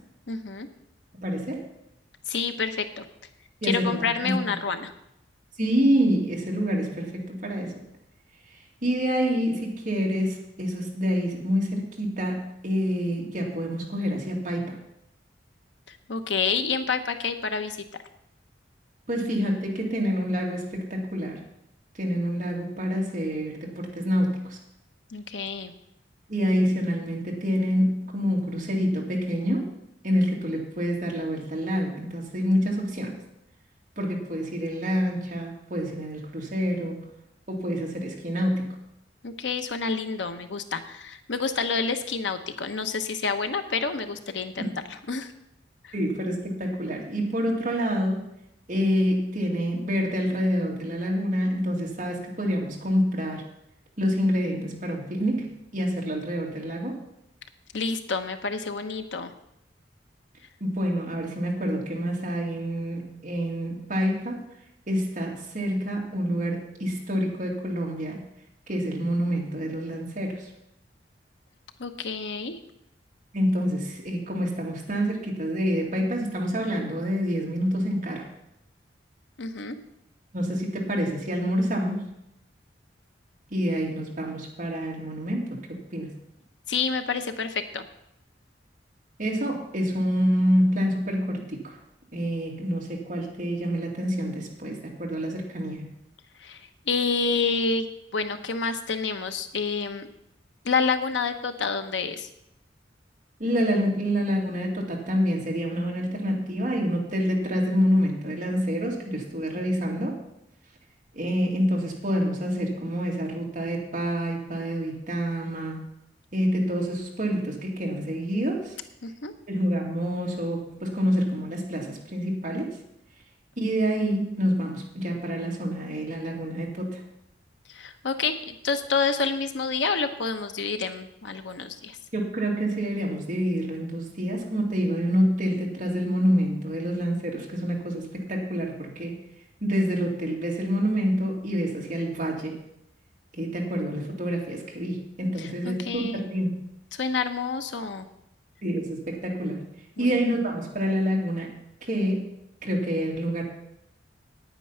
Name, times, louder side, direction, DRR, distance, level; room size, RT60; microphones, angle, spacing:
voice 1, 0.3-0.7 2.3-3.1 3.6-4.9 15.9-17.8 25.1-25.7 39.2-44.7 45.1-45.3 45.8-45.9 57.7-59.3 71.8-72.6 79.4-79.8 86.7-87.9 96.4-96.6 96.9-97.9 98.1-100.1 100.6-102.3 119.0-119.3 127.7-132.0 145.4-146.2 146.9-148.1 150.0-150.2, left 5 dB, 90° left, 8 dB, 1.0 m, -28 dB
voice 2, 1.2-1.6 3.6-4.6 5.6-7.7 8.8-14.8 19.1-21.4 21.9-24.6 26.3-29.6 30.0-33.2 34.0-37.0 37.5-38.7 45.9-48.2 48.7-53.4 54.0-57.0 60.6-64.4 64.9-68.2 68.7-70.5 73.3-78.2 80.3-82.0 83.5-86.1 89.2-91.8 92.1-95.8 103.4-110.2 111.1-115.8 116.3-118.7 119.5-122.7 123.6-127.0 132.1-139.2 139.6-142.6 143.3-146.6 148.6-149.6 150.0-151.5 151.8-152.3 152.6-153.4, equal, 45° right, -1 dB, 2.3 m, -27 dB
9.5 x 9.1 x 5.6 m, 0.81 s
head